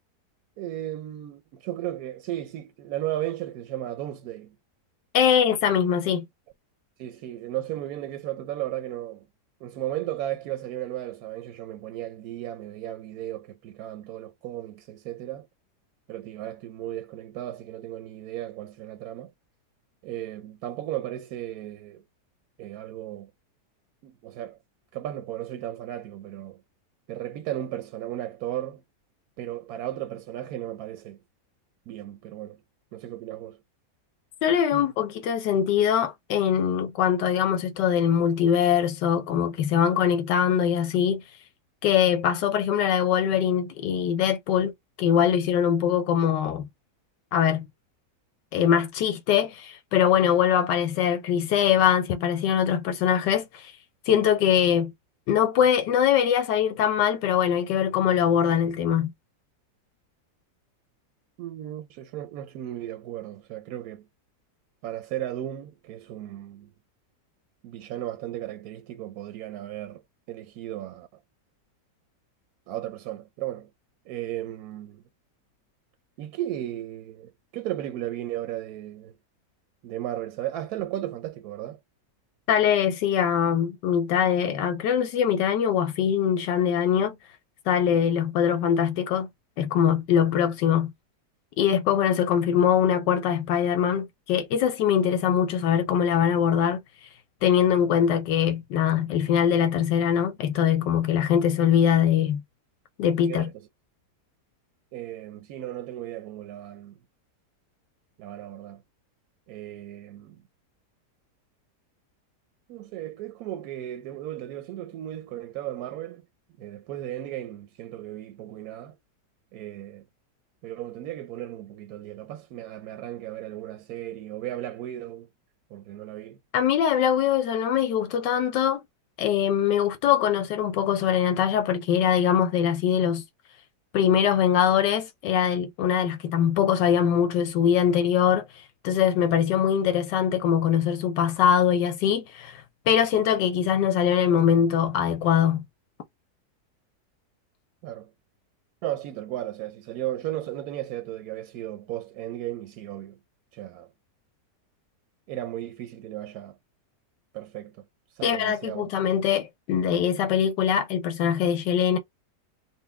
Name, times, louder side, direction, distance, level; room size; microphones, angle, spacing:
voice 1, 0.6-4.6 7.0-9.3 9.6-15.5 16.1-19.3 20.0-22.0 22.6-23.3 24.0-24.6 24.9-26.6 27.1-28.8 29.4-31.2 31.9-32.6 32.9-33.6 34.5-34.9 61.4-64.1 64.8-66.7 67.6-70.0 70.3-71.1 72.7-73.7 74.1-75.0 76.2-79.2 79.8-81.8 103.2-103.7 104.9-107.0 108.2-108.8 109.5-110.4 112.7-116.2 116.6-119.0 119.5-120.0 120.6-125.3 125.7-126.4 147.8-148.1 148.8-153.2 153.5-153.9 155.3-156.6 157.3-157.8 158.1-158.9, right 13 dB, 70° right, 1.0 m, -35 dB
voice 2, 5.1-6.2 34.4-41.2 41.8-44.7 45.0-46.7 47.3-47.7 48.5-53.7 54.1-54.9 55.3-59.1 82.5-87.1 87.7-89.3 89.6-90.9 91.6-96.8 97.4-102.4 103.0-103.5 126.5-128.8 129.2-133.2 133.9-138.4 138.8-145.6 158.2-162.0, left 9 dB, 85° left, 1.4 m, -22 dB
4.1 x 2.2 x 3.4 m
omnidirectional pair, 1.8 m